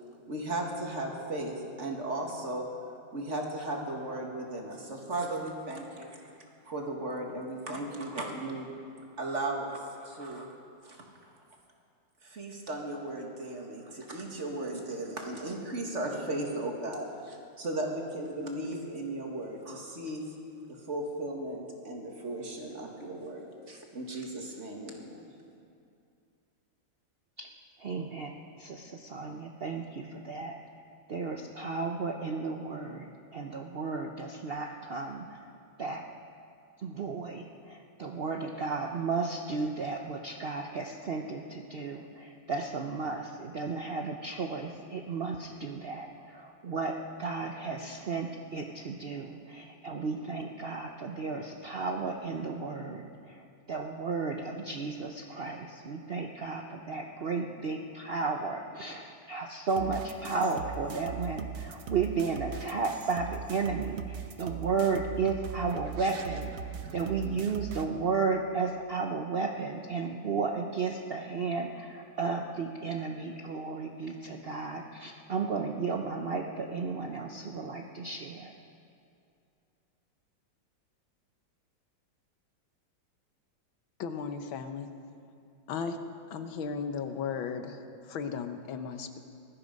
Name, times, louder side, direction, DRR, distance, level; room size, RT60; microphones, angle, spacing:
voice 1, 0.3-2.7 3.1-6.3 6.6-8.7 9.2-10.5 10.8-11.1 12.2-20.3 20.7-25.2, right 2 dB, 40° right, 1 dB, 1.9 m, -36 dB
voice 2, 27.8-28.3 28.6-30.5 31.1-35.4 35.8-36.0 36.8-46.9 47.2-78.5, right 4 dB, 75° right, 2 dB, 0.5 m, -34 dB
sound 1, 59.7-67.9, right 7 dB, 55° right, 1.0 m, -40 dB
voice 3, 84.0-84.9 85.7-86.0 86.3-89.2, left 6 dB, 85° left, 8 dB, 1.7 m, -36 dB
20.0 x 13.0 x 5.3 m, 2.5 s
omnidirectional pair, 2.1 m